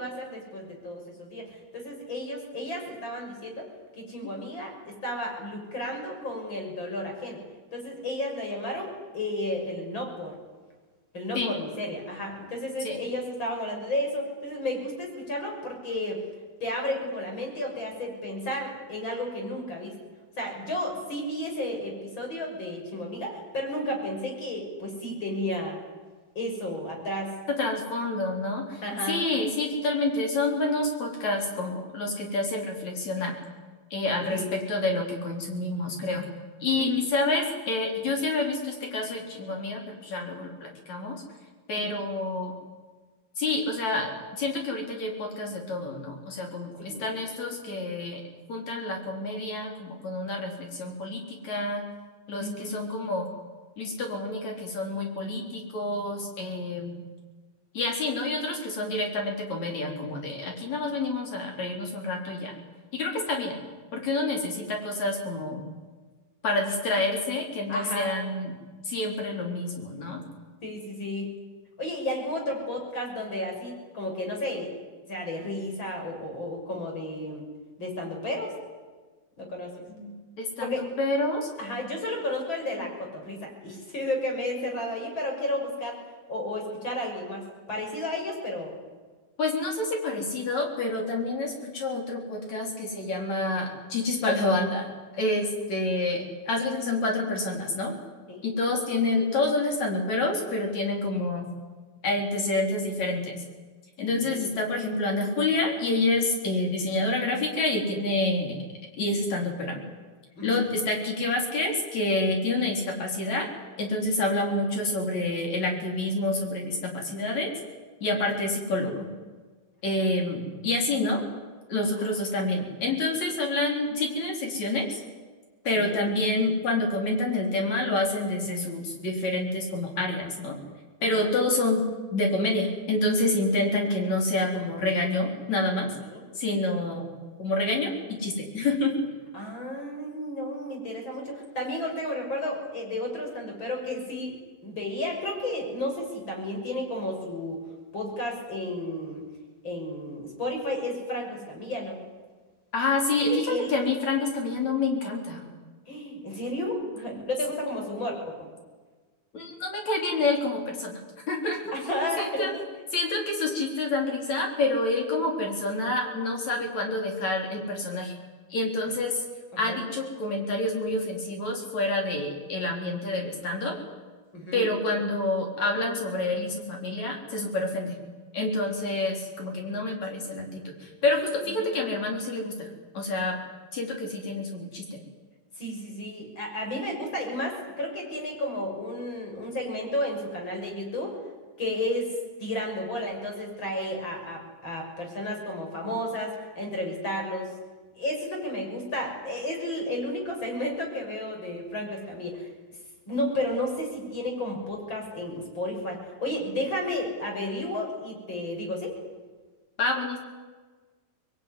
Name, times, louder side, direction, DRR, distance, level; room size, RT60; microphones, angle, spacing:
voice 1, 0.0-1.5 1.7-3.7 3.9-7.4 7.7-10.4 11.1-16.2 16.6-20.0 20.4-25.8 26.4-27.3 28.8-29.2 34.3-34.5 36.8-37.0 41.8-41.9 46.8-47.1 52.4-52.8 67.7-68.1 70.6-71.4 71.8-74.7 75.1-77.4 77.8-78.5 79.4-79.7 80.6-80.9 81.6-86.0 86.3-88.8 98.3-98.5 104.2-104.4 110.4-110.6 122.0-122.4 125.8-126.0 131.0-131.3 136.0-136.2 139.3-144.4 144.6-147.6 147.9-149.2 149.6-152.0 153.3-153.8 155.9-158.5 161.7-162.5 169.7-169.8 174.3-174.7 185.6-191.2 191.6-197.5 198.0-202.5 203.1-209.0, left 1 dB, 30° left, 2 dB, 6.8 m, -32 dB
voice 2, 27.6-28.8 29.1-33.4 33.9-36.3 36.6-41.2 41.7-42.5 43.4-48.2 48.5-51.8 52.3-53.3 53.8-57.0 57.7-62.6 62.9-63.6 63.9-65.6 66.4-68.6 68.9-70.2 79.9-81.5 89.4-97.9 98.4-101.5 102.0-103.4 104.0-108.6 109.0-109.8 110.4-113.5 113.8-117.5 118.0-119.1 119.8-121.2 121.7-125.0 125.6-130.6 131.0-131.8 132.1-135.9 136.4-137.1 137.4-137.9 138.2-139.1 152.7-155.5 159.3-161.0 161.3-161.6 162.2-162.5 162.9-168.1 168.5-169.2 169.6-173.8 174.5-178.0 178.3-182.7 183.0-183.3 183.7-185.1 209.8-210.2, left 2 dB, 50° left, 2 dB, 5.2 m, -28 dB
25.0 x 21.0 x 10.0 m, 1.4 s
omnidirectional pair, 4.2 m